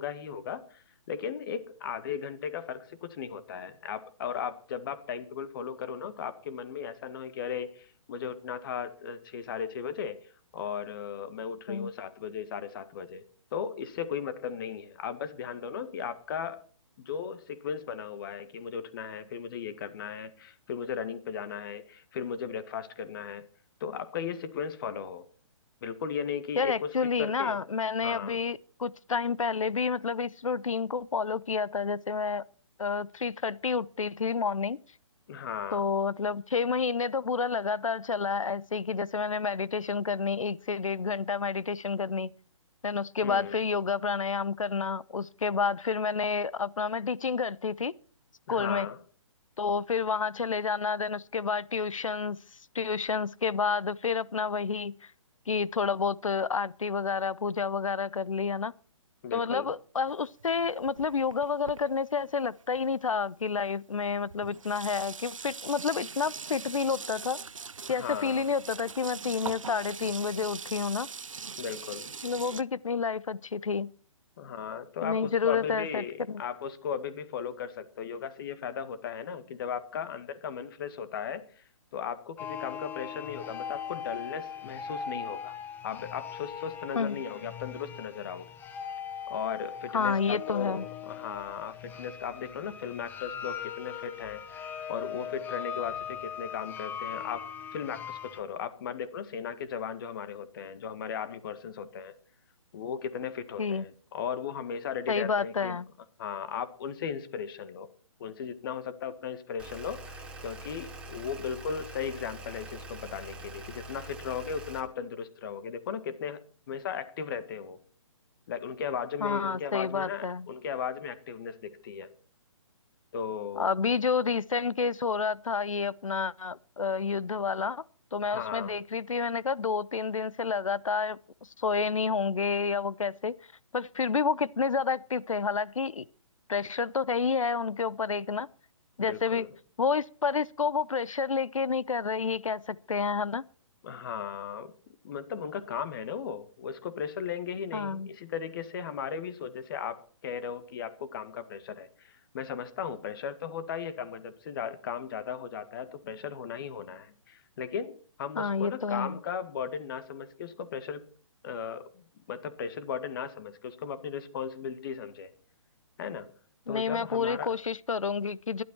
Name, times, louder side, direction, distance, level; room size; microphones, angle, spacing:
voice 1, 0.0-10.2 10.5-16.6 17.0-23.5 23.8-25.3 25.8-27.6 28.0-28.4 35.3-35.8 43.2-43.6 48.5-49.0 59.2-59.7 68.0-68.5 71.6-72.1 74.4-81.6 81.9-85.5 85.8-88.5 89.3-97.4 97.7-102.1 102.7-105.8 106.2-107.9 108.2-116.4 116.7-117.8 118.5-122.1 123.1-123.7 128.2-128.8 139.0-139.5 143.8-144.7 145.0-161.1 161.4-165.3 166.0-166.3 166.7-167.6, left 7 dB, 45° left, 1.9 m, -36 dB
voice 2, 26.6-32.4 32.8-34.8 35.7-42.3 42.8-47.9 48.5-48.9 49.6-52.4 52.7-54.9 55.5-58.7 59.3-67.4 67.9-71.1 72.2-73.9 75.0-76.4 87.0-87.2 89.9-90.8 103.6-103.8 105.1-105.9 119.2-120.5 123.6-127.8 128.1-133.4 133.7-136.0 136.5-138.5 139.0-139.5 139.8-143.4 147.7-148.1 158.4-159.2 166.7-168.6, left 5 dB, 80° left, 0.7 m, -29 dB
Sink (filling or washing), 60.1-63.2 64.0-64.1 64.3-72.6, right 5 dB, 80° right, 0.7 m, -42 dB
sound 1, 82.4-98.4, left 7 dB, 10° left, 1.0 m, -40 dB
sound 2, 109.6-114.8, right 1 dB, 5° right, 2.6 m, -44 dB
15.5 x 12.0 x 4.4 m
figure-of-eight pair, 140°, 17 cm